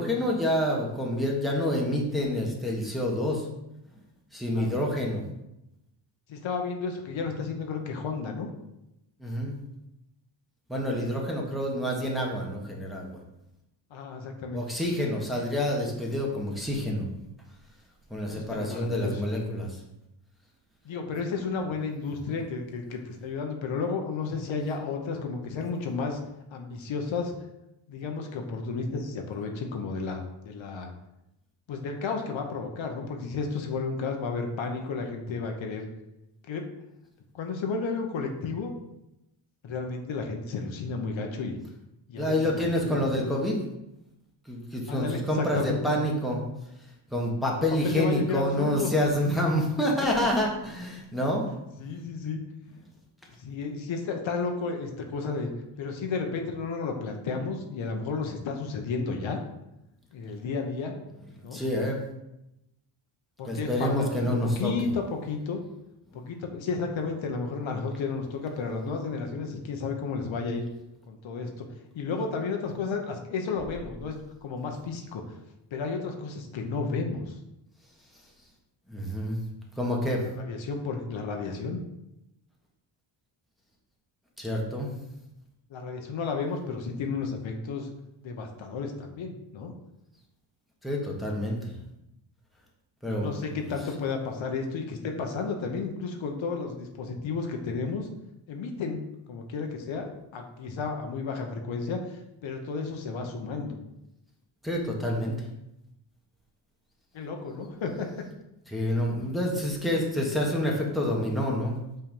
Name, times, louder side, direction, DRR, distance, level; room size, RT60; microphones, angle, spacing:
voice 1, 0.0-3.5 4.3-5.2 9.2-9.6 10.7-13.1 14.5-17.1 18.1-19.8 42.2-43.6 44.5-46.4 47.1-51.5 61.5-62.0 63.5-64.7 78.9-79.4 79.8-80.2 84.4-84.9 90.8-91.8 93.0-93.3 104.6-105.3 108.7-111.7, left 1 dB, ahead, -2 dB, 1.3 m, -27 dB
voice 2, 6.3-8.5 13.9-14.6 18.3-19.2 20.8-26.2 26.5-27.3 27.9-30.9 31.7-35.9 36.4-36.6 37.3-38.7 39.6-41.5 42.1-43.3 44.9-45.9 47.8-48.9 51.8-52.4 53.4-55.5 55.8-59.4 60.1-60.9 61.4-61.6 63.4-65.6 66.1-70.6 71.1-71.7 71.9-75.4 75.7-77.3 80.4-81.8 85.7-87.9 88.2-89.7 93.0-98.1 98.5-99.0 99.3-100.1 100.3-103.8 107.1-108.1, left 4 dB, 65° left, 3 dB, 1.0 m, -32 dB
5.7 x 3.5 x 5.3 m, 0.88 s
cardioid pair, 105°, 49 cm